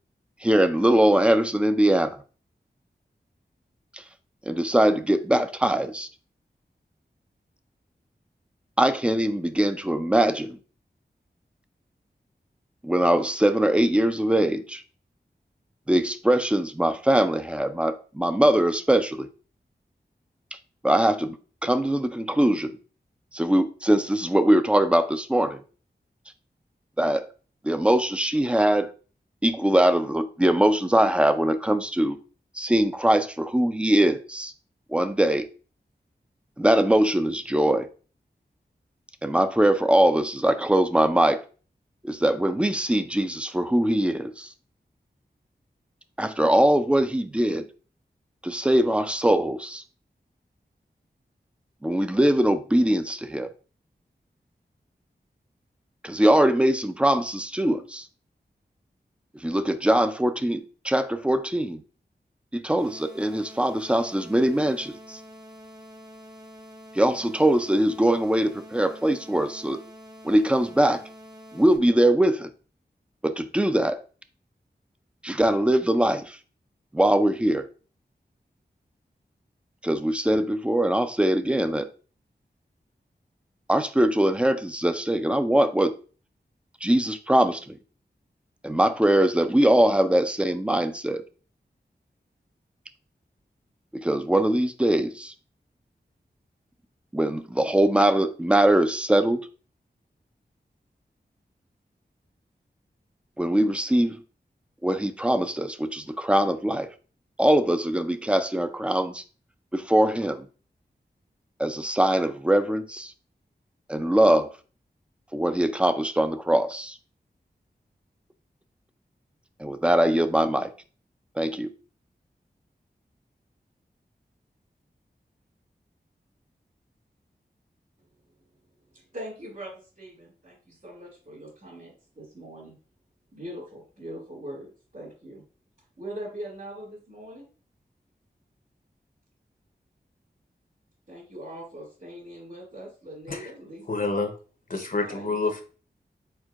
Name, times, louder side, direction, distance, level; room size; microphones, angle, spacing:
voice 1, 0.4-2.2 3.9-4.0 4.5-6.1 8.8-10.6 12.8-14.8 15.9-19.3 20.8-21.4 21.6-22.8 23.3-25.6 27.0-27.3 27.6-28.9 29.4-32.2 32.5-34.5 34.9-35.5 36.6-37.9 39.2-41.4 42.0-44.5 46.2-47.7 48.4-49.8 51.8-53.5 56.0-58.1 59.4-61.8 62.5-65.2 66.9-69.8 70.2-71.0 71.5-72.5 73.2-74.0 75.2-76.4 76.9-77.6 79.8-81.9 83.7-85.9 86.8-87.8 88.6-91.2 93.9-95.3 97.1-99.5 103.4-104.2 104.8-106.9 107.4-109.2 109.7-110.5 111.6-113.1 113.9-114.5 115.3-117.0 119.6-120.7 121.4-121.7, right 1 dB, 5° right, 0.4 m, -22 dB
sound 1, 62.8-71.8, equal, 20° right, 0.9 m, -46 dB
voice 2, 128.9-132.8 133.3-135.4 136.0-137.5 141.1-144.1 145.0-145.4, right 1 dB, 50° right, 2.1 m, -41 dB
voice 3, 143.9-144.3 144.7-145.6, left 3 dB, 50° left, 0.8 m, -28 dB
4.5 x 4.3 x 2.4 m
wide cardioid pair, 70°, 17 cm